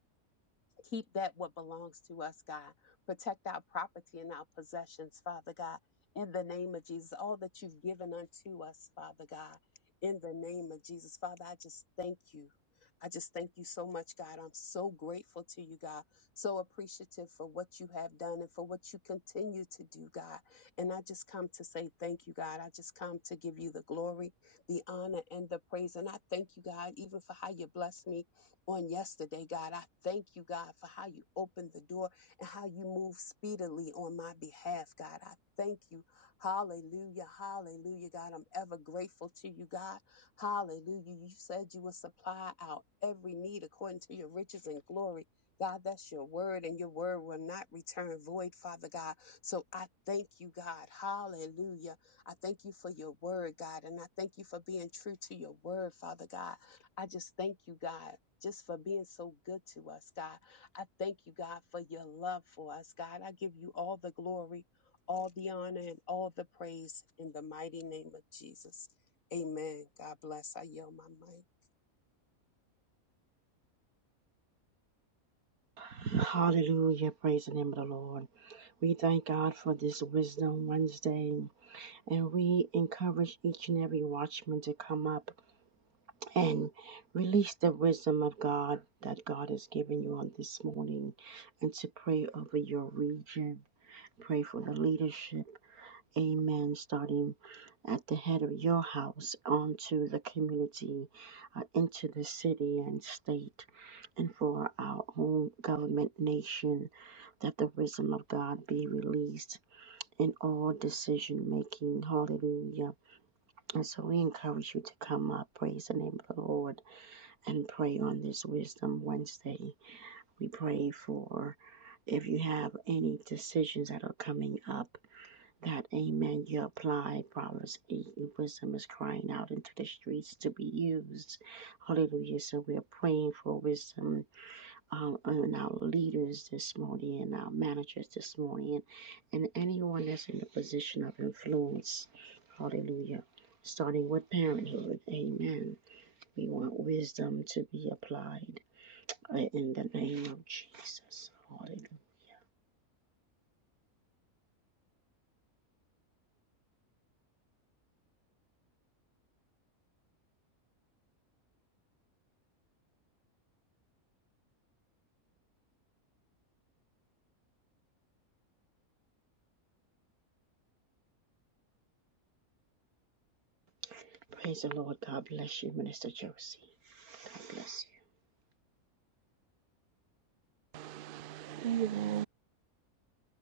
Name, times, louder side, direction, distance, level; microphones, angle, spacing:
voice 1, 0.9-5.8 6.1-9.6 10.0-12.5 13.0-16.0 16.4-45.2 45.6-64.6 65.1-68.9 69.3-71.4, left 5 dB, 65° left, 2.7 m, -41 dB
voice 2, 75.8-85.2 86.2-113.2 113.7-146.1 146.4-151.9 152.3-152.4 173.8-177.9, right 5 dB, 85° right, 2.5 m, -35 dB
voice 3, 180.7-182.3, right 11 dB, 65° right, 0.5 m, -35 dB
omnidirectional pair, 1.5 m